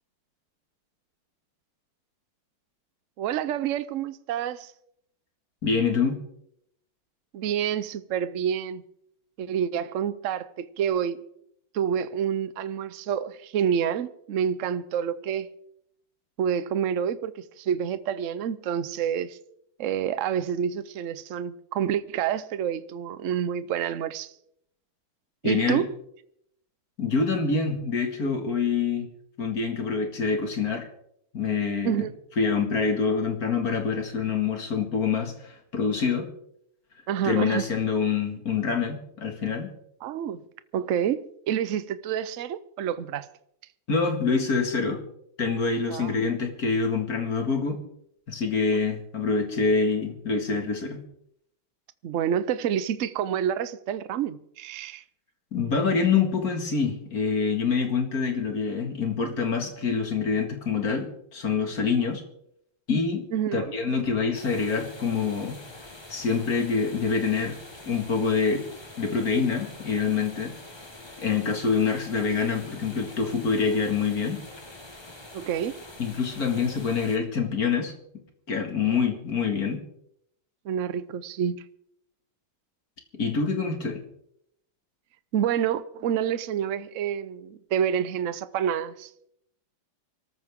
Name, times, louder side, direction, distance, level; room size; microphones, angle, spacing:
voice 1, 3.2-4.7 7.3-8.8 9.4-11.2 11.7-15.5 16.4-19.4 19.8-24.3 25.4-25.9 31.8-32.1 37.1-37.6 40.0-40.4 40.7-43.3 45.9-46.1 52.0-55.0 63.3-63.7 75.3-75.8 80.6-81.6 85.3-89.1, right 9 dB, 70° right, 0.7 m, -28 dB
voice 2, 5.6-6.2 25.4-25.9 27.0-29.1 29.4-30.9 31.3-32.1 32.4-36.3 37.2-39.7 43.9-45.0 45.4-47.8 48.3-51.0 55.5-62.2 62.9-63.3 63.5-65.6 66.1-67.6 67.9-68.7 69.0-70.5 71.2-74.4 76.0-77.9 78.5-79.8 83.2-84.0, left 5 dB, 45° left, 2.5 m, -26 dB
sound 1, 64.3-77.2, left 2 dB, 15° left, 1.3 m, -45 dB
24.5 x 13.5 x 3.7 m
omnidirectional pair, 2.3 m